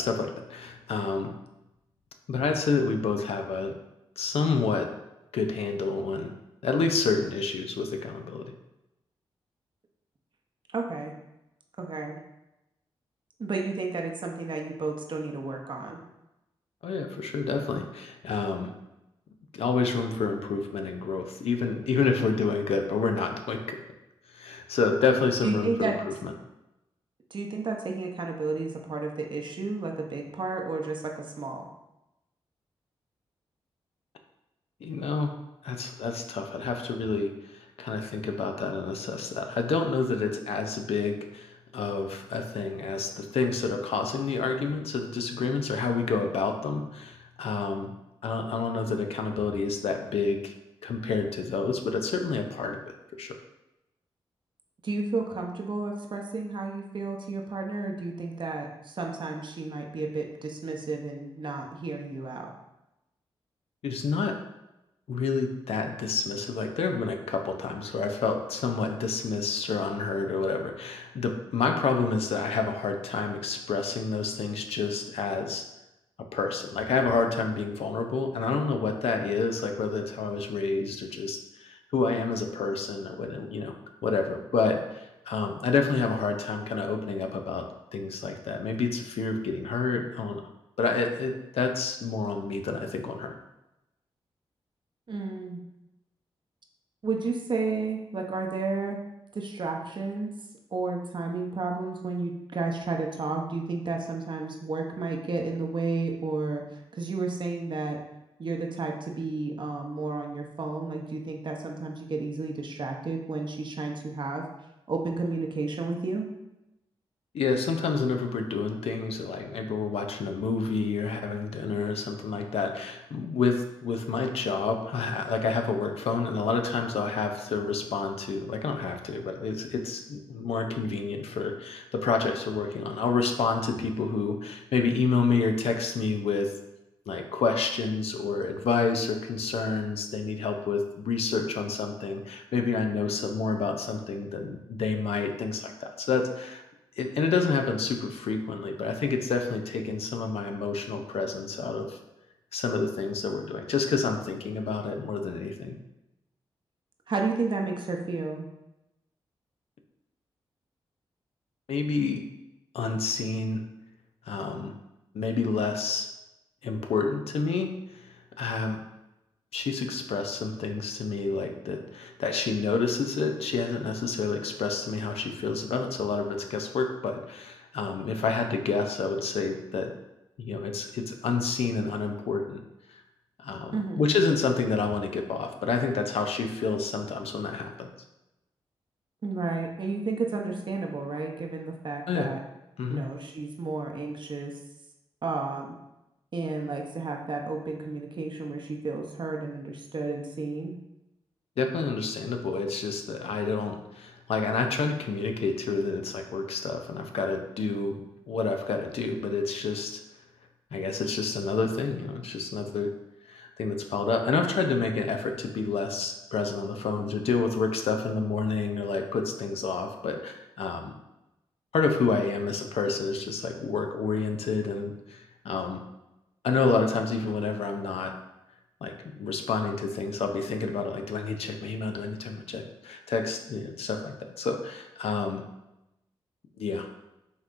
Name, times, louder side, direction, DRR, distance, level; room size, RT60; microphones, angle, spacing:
voice 1, 0.0-1.3 2.3-3.7 4.2-4.9 5.3-6.3 6.6-8.5 16.8-18.7 19.5-23.8 24.3-26.3 34.8-35.4 35.6-47.9 48.2-50.5 50.8-53.4 63.8-64.3 65.1-75.6 76.3-83.7 84.0-87.7 87.9-90.4 90.8-93.3 117.3-136.5 137.1-146.6 147.0-152.0 152.5-155.8 161.7-162.2 162.7-163.6 164.3-164.7 165.1-166.1 166.6-168.8 169.5-179.9 180.4-182.6 182.9-183.0 183.4-187.9 192.1-192.3 192.8-193.0 201.6-208.0 208.3-210.0 210.7-212.9 213.3-220.9 221.7-225.8 226.4-228.1 228.8-235.4 236.6-236.9, left 4 dB, 75° left, 6 dB, 0.4 m, -29 dB
voice 2, 10.7-11.1 11.8-12.2 13.4-16.0 25.4-26.0 27.3-31.7 54.8-62.5 95.1-95.6 97.0-99.0 99.3-100.3 100.7-108.0 108.4-114.5 114.9-116.3 157.1-158.5 183.7-184.0 189.2-192.4 192.9-194.5 195.2-195.7 196.3-200.7, right 3 dB, 50° right, 2 dB, 0.7 m, -32 dB
5.4 x 3.0 x 2.5 m, 0.93 s
cardioid pair, 55°, 10 cm